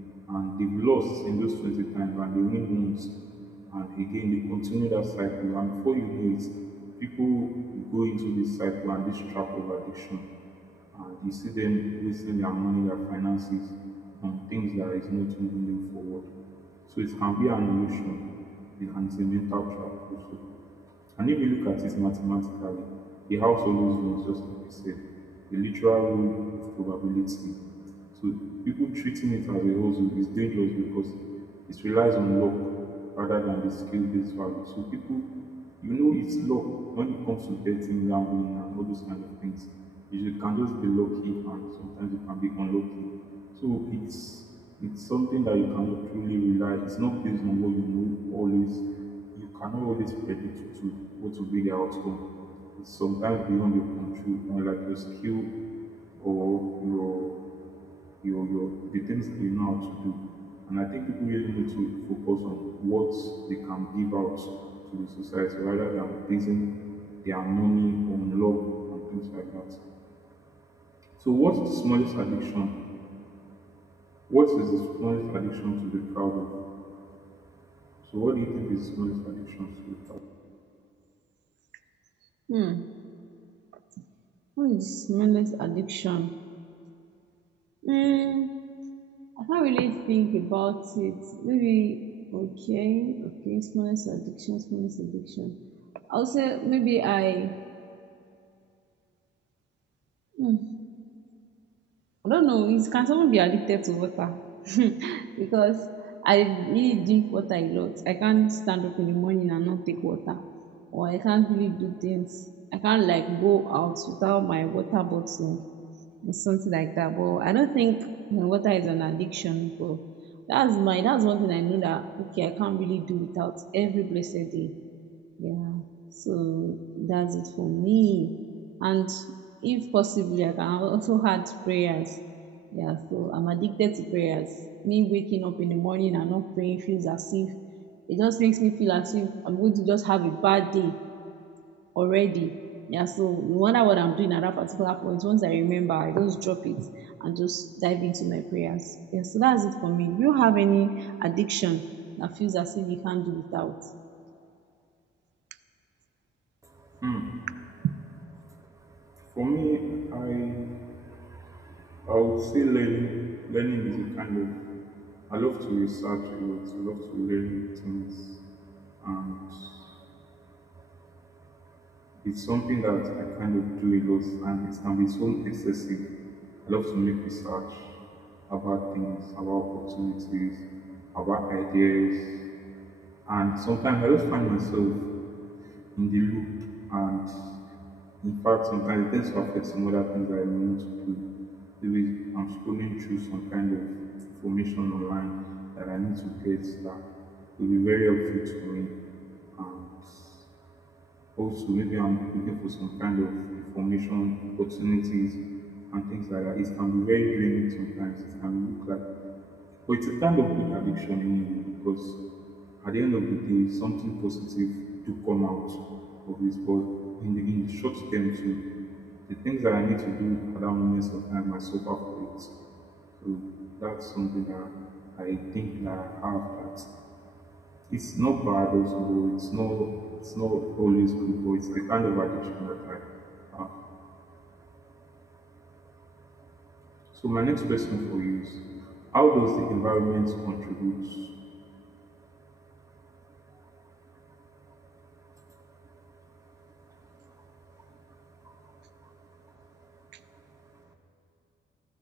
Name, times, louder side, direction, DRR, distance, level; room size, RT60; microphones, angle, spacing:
voice 1, 0.3-3.1 3.7-6.5 7.0-10.3 10.9-13.7 14.2-16.2 16.9-18.3 18.8-20.4 21.2-22.9 23.3-25.0 25.5-27.5 28.2-31.2 31.7-32.6 33.2-35.3 35.8-36.7 36.9-39.7 40.1-43.1 43.6-44.4 44.8-48.8 49.3-52.2 52.8-55.5 56.2-57.4 58.2-60.2 60.7-64.5 64.9-66.7 67.2-68.6 68.9-69.7 71.2-72.8 74.3-76.5 78.1-80.2 157.0-157.3 159.4-163.2 163.5-164.5 165.3-168.4 169.0-169.9 172.2-176.1 176.6-178.0 178.5-180.6 181.1-182.3 183.3-185.0 186.0-186.5 186.9-187.5 188.2-191.3 191.8-193.9 194.3-195.4 195.8-197.0 197.6-198.9 199.6-200.3 201.4-205.4 205.9-209.0 209.9-212.2 212.8-214.7 215.0-215.8 216.3-216.9 217.2-218.6 219.3-222.5 223.2-223.5 223.8-224.7 225.2-226.9 227.9-233.0 233.5-233.7 237.1-241.3 248.4-248.5, right 2 dB, 15° right, 3 dB, 0.5 m, -28 dB
voice 2, 82.5-82.9 84.6-86.3 87.8-88.5 89.4-92.0 92.3-95.6 96.1-97.6 100.4-100.6 102.2-104.4 104.7-105.8 106.2-110.4 110.9-112.3 112.7-115.6 116.2-118.0 118.3-120.0 120.5-124.7 125.4-125.8 126.3-128.4 128.8-129.2 129.6-132.2 132.7-134.5 134.8-137.5 138.1-141.0 142.0-142.6 142.9-146.9 147.2-148.8 149.1-151.8 152.2-153.7, right 11 dB, 70° right, 13 dB, 0.4 m, -25 dB
17.0 x 15.0 x 2.4 m, 2.6 s
cardioid pair, 165°, 19 cm